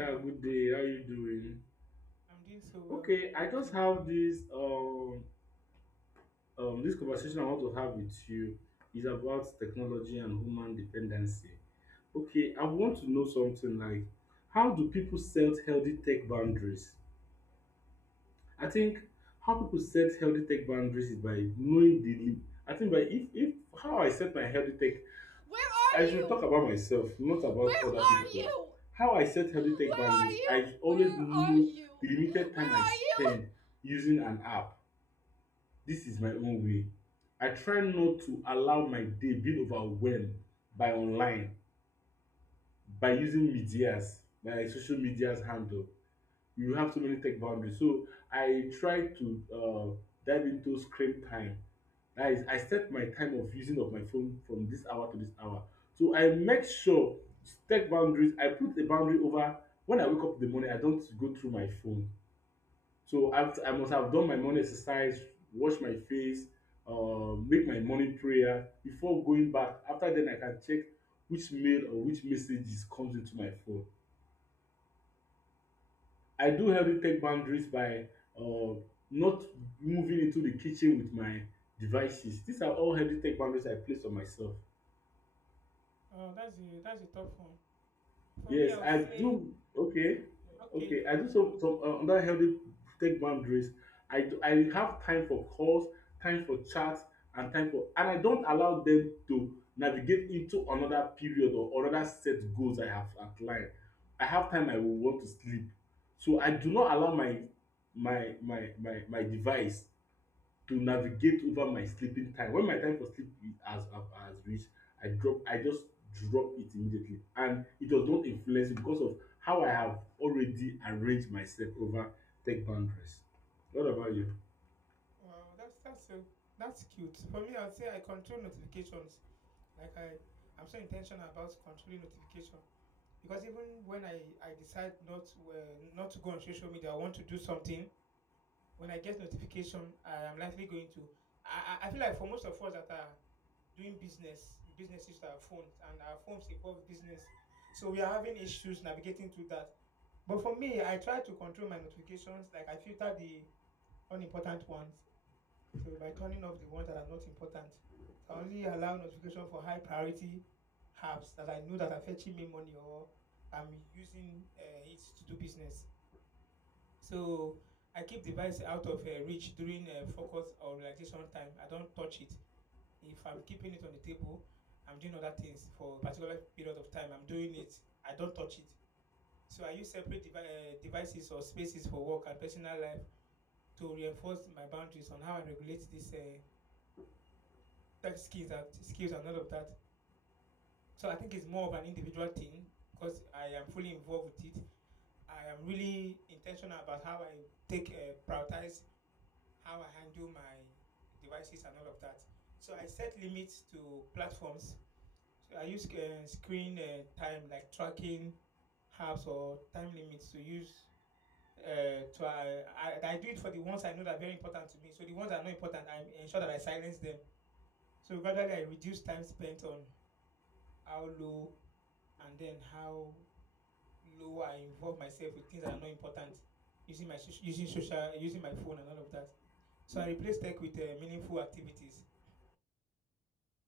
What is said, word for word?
Yeah, good day. How you doing? I'm doing so well. Okay, I just have this um um this conversation I want to have with you is about technology and human dependency. Okay, I want to know something like how do people set healthy tech boundaries? I think how people set healthy tech boundaries is by knowing the lim- I think by if if how I set my healthy tech Where are I should talk you? about myself, not about Where other are people. you? How I set healthy tech Where are boundaries, you? I always Where are know you? the limited Where time I are you? spend using an app. This is my own way. I try not to allow my day be overwhelmed by online, by using medias, by social media's handle. You have so many tech boundaries. So I try to uh, dive into screen time. That is, I set my time of using of my phone from this hour to this hour. So I make sure tech boundaries. I put a boundary over when I wake up in the morning. I don't go through my phone. So I, I must have done my morning exercise, wash my face, uh, make my morning prayer before going back. After then, I can check which mail or which messages comes into my phone. I do healthy tech boundaries by uh, not moving into the kitchen with my devices. These are all healthy tech boundaries I place on myself. Oh, that's a that's a tough one. For me, Yes, I would I say do. Okay, okay. okay. I do some some uh, under healthy tech boundaries. I do, I have time for calls, time for chats, and time for and I don't allow them to navigate into another period or another set goals I have outlined. I have time I will want to sleep, so I do not allow my my my my my device to navigate over my sleeping time. When my time for sleep is has has has reached, I drop I just drop it immediately, and it does not influence it because of how I have already arranged myself over tech boundaries. What about you? wow, that's that's so that's cute. For me, I would say I control notifications. Like I I'm so intentional about controlling notification because even when I I decide not to, uh, not to go on social media, I want to do something. When I get notification, I am likely going to. I I I feel like for most of us that are doing business, business use our phones, and our phones involve business, so we are having issues navigating through that. But for me, I try to control my notifications. Like I filter the unimportant ones. So by turning off the ones that are not important, so I only allow notification for high priority apps that I know that are fetching me money or I'm using uh, it to do business. So I keep device out of uh, reach during uh, focus or relaxation time. I don't touch it. If I'm keeping it on the table, I'm doing other things for a particular period of time. I'm doing it. I don't touch it. So I use separate devi- uh, devices or spaces for work and personal life to reinforce my boundaries on how I regulate these uh, tech skills and skills and all of that. So I think it's more of an individual thing because I am fully involved with it. I am really intentional about how I take uh, prioritize how I handle my devices and all of that. So I set limits to platforms. So I use uh, screen uh, time like tracking apps or time limits to use. Uh, to uh, I, I do it for the ones I know that are very important to me. So the ones that are not important, I ensure that I silence them. So gradually, I reduce time spent on how low and then how low I involve myself with things that are not important, using my soc- using social, using my phone and all of that. So I replace tech with uh, meaningful activities.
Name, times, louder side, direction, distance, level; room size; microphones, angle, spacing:
voice 1, 0.0-1.6 2.9-5.2 6.6-8.5 8.9-11.4 12.1-14.1 14.5-16.9 18.6-19.1 19.4-25.3 25.9-28.5 29.0-31.8 32.0-33.5 33.8-34.7 35.9-36.9 37.4-40.4 40.8-41.5 42.9-44.1 44.4-45.9 46.6-50.0 50.3-51.6 52.2-55.6 56.0-57.2 57.7-62.1 63.1-65.3 65.5-66.5 66.9-70.9 71.3-73.8 76.4-78.1 78.4-78.8 79.1-81.5 81.8-84.5 88.5-90.3 90.7-92.7 93.0-93.7 94.1-95.9 96.2-97.0 97.3-103.7 104.2-105.7 106.2-107.5 107.9-109.8 110.7-114.6 115.0-115.8 116.1-122.1 122.5-123.0 123.7-124.3 155.7-155.8 158.3-158.4 225.7-225.8, left 2 dB, 20° left, 0.8 m, -32 dB
voice 2, 2.3-3.1 3.4-3.8 86.1-87.6 88.4-89.4 90.6-91.0 125.2-126.2 126.6-129.2 129.8-130.2 130.6-132.6 133.2-137.9 138.8-141.1 141.4-143.1 143.8-149.6 150.3-153.4 154.1-154.9 155.8-157.7 158.2-160.4 160.9-163.0 163.5-165.8 167.0-167.6 167.9-172.3 173.0-174.4 174.9-178.6 179.5-183.0 183.8-186.4 188.0-189.6 191.0-192.7 193.0-194.6 195.3-198.8 199.6-200.7 201.2-202.1 202.6-204.7 205.5-208.3 208.9-210.9 211.3-217.2 218.0-219.9 220.9-221.5 222.2-223.2 224.0-226.3 226.9-229.2 229.9-232.0, right 4 dB, 80° right, 1.7 m, -44 dB
Yell / Crying sobbing, 25.5-26.3 27.6-28.6 29.7-30.6 30.9-31.9 32.4-33.3, right 8 dB, 50° right, 0.7 m, -31 dB
6.5 x 2.9 x 2.4 m
cardioid pair, 80°, 13 cm